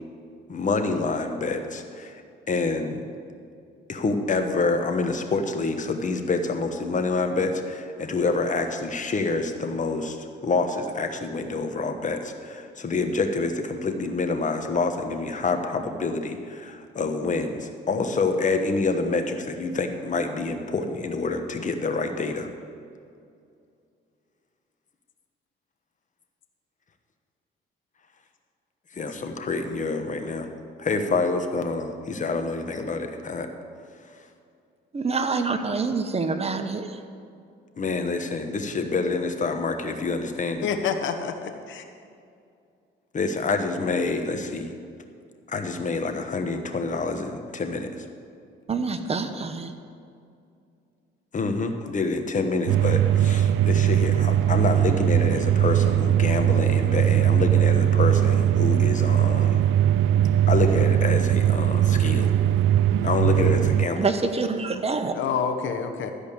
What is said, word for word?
money line bets, and whoever, I'm in a sports league, so these bets are mostly money line bets, and whoever actually shares the most losses actually win the overall bets. So the objective is to completely minimize loss and give you high probability of wins. Also, add any other metrics that you think might be important in order to get the right data. Yeah, so I'm creating your right now. Hey, Fire, what's going on? He said, I don't know anything about it. All right. No, I don't know anything about it. Man, listen, this shit better than the stock market if you understand it. Listen, I just made, let's see, I just made like one hundred twenty dollars in ten minutes. Oh my God. Mm-hmm. Did it in ten minutes, but this shit here, I'm, I'm not looking at it as a person who's gambling and betting. I'm looking at it as a person who is, um, I look at it as a um, skill. I don't look at it as a gamble. That's what you look at that. Oh, okay, okay.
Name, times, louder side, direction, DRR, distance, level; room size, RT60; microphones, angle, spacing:
voice 1, 0.5-2.2 2.5-3.0 3.9-22.5 28.9-30.5 30.8-33.5 37.8-40.7 43.1-44.7 45.5-48.0 51.3-59.6 60.5-62.3 63.0-64.1, left 3 dB, 40° left, 6 dB, 1.2 m, -27 dB
voice 2, 34.9-37.0 48.7-49.7 64.0-65.1, right 4 dB, 30° right, 8 dB, 0.9 m, -26 dB
voice 3, 40.6-41.8 65.1-66.1, left 6 dB, 75° left, 6 dB, 1.1 m, -28 dB
sound 1, 52.7-63.9, right 11 dB, 85° right, 0.4 m, -20 dB
12.5 x 5.1 x 8.5 m, 2.4 s
cardioid pair, 90°, 20 cm